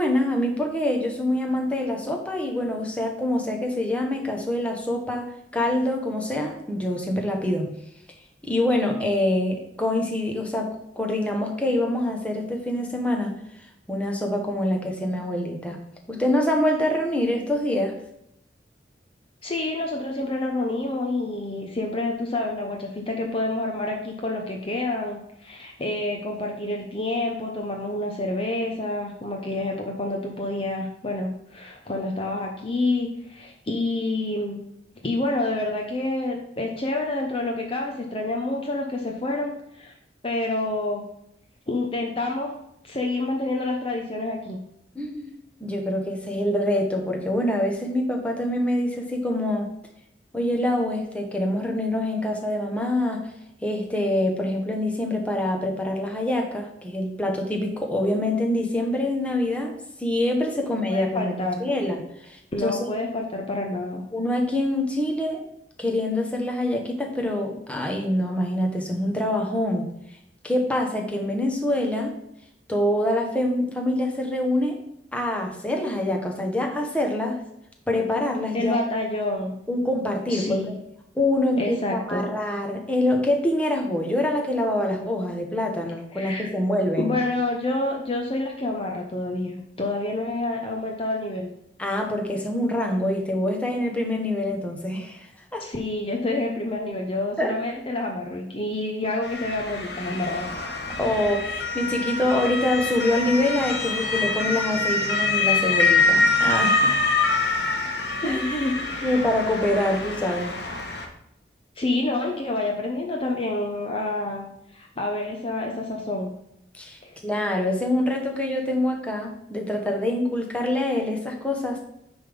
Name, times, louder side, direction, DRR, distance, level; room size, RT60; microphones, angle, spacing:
voice 1, 0.0-5.3 5.5-7.7 8.5-13.3 13.9-15.8 16.1-18.0 44.9-45.3 45.6-49.7 50.3-53.3 53.6-62.0 62.2-62.9 64.1-65.4 65.8-69.9 70.4-72.1 72.7-74.8 75.1-77.4 77.9-78.8 79.7-80.7 81.1-87.2 91.8-95.3 95.5-95.6 97.4-97.5 101.0-107.0 108.2-108.6 109.0-110.5 116.7-121.8, left 1 dB, 5° left, 1 dB, 1.1 m, -25 dB
voice 2, 19.4-34.6 35.0-39.9 40.2-41.0 41.7-42.5 42.8-44.6 60.9-61.6 62.5-64.0 78.5-79.5 80.3-80.8 81.6-82.3 86.1-86.5 87.0-91.5 95.6-100.5 108.2-109.2 111.8-116.3 117.0-117.1, left 2 dB, 30° left, 1 dB, 0.8 m, -28 dB
Motor vehicle (road) / Siren, 99.2-111.1, left 3 dB, 65° left, 1.2 m, -25 dB
9.6 x 3.5 x 5.4 m, 0.78 s
head